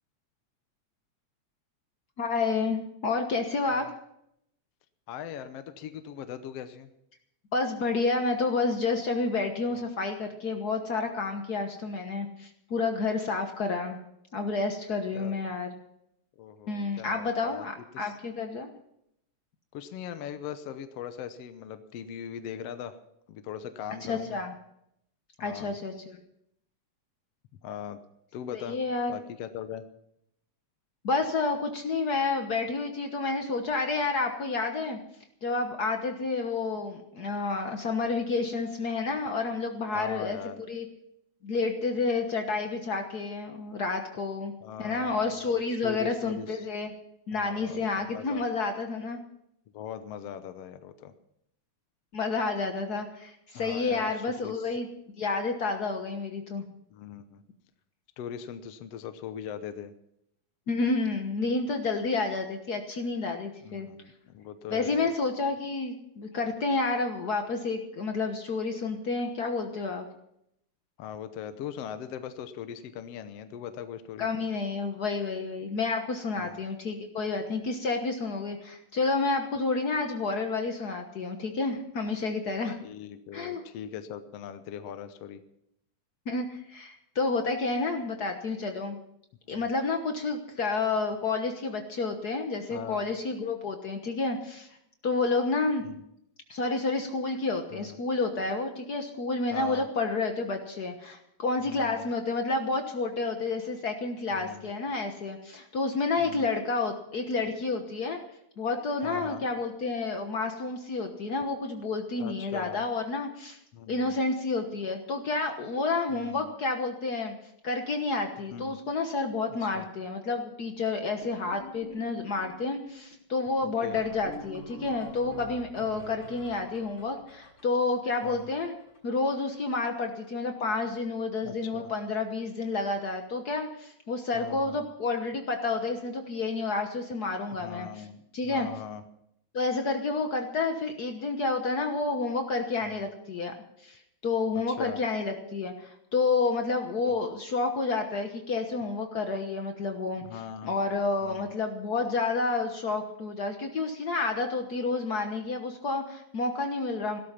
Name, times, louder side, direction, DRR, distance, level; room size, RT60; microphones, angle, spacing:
voice 1, 2.2-3.9 7.5-14.0 14.3-15.7 16.7-18.7 24.0-24.5 25.4-26.2 28.5-29.1 31.0-35.0 35.4-40.4 40.7-40.9 41.4-44.5 44.8-46.9 47.3-49.2 52.1-54.9 55.2-56.6 60.7-63.9 64.7-70.1 74.2-82.8 83.3-83.6 86.3-89.0 89.5-94.7 95.0-95.8 96.5-108.2 108.6-113.6 113.9-117.3 117.6-128.7 129.0-138.1 138.3-138.7 139.5-143.5 143.8-150.2 150.6-157.2, left 3 dB, 90° left, 5 dB, 0.8 m, -30 dB
voice 2, 5.1-6.9 15.1-15.4 16.4-18.1 19.7-23.0 23.3-24.4 25.4-25.8 27.6-28.0 28.3-28.8 29.1-29.8 39.9-40.6 44.6-45.5 45.8-46.7 47.4-48.4 49.7-51.1 53.5-54.5 56.9-57.4 58.2-59.9 63.6-65.1 71.0-74.3 76.4-76.6 82.8-85.4 89.5-89.6 92.7-93.0 95.8-96.0 97.7-98.0 99.5-99.9 101.6-102.0 104.3-104.7 106.2-106.5 109.0-109.4 112.2-112.8 113.7-114.2 116.1-116.5 118.5-118.8 119.6-119.9 123.6-124.0 125.9-126.2 128.2-128.5 131.4-131.9 134.3-134.8 137.5-139.0 142.8-143.1 144.7-145.0 147.1-147.2 150.2-150.7 151.2-151.5, left 9 dB, 65° left, 10 dB, 1.6 m, -40 dB
sound 1, 121.2-129.4 129.7-129.8 130.0-130.3 130.5-131.1 131.4-131.6 132.4-132.5 133.0-133.1 133.3-133.5 135.8-135.9 138.2-138.3, equal, 40° left, 8.2 m, -48 dB
17.0 x 13.0 x 5.8 m, 0.76 s
omnidirectional pair, 3.7 m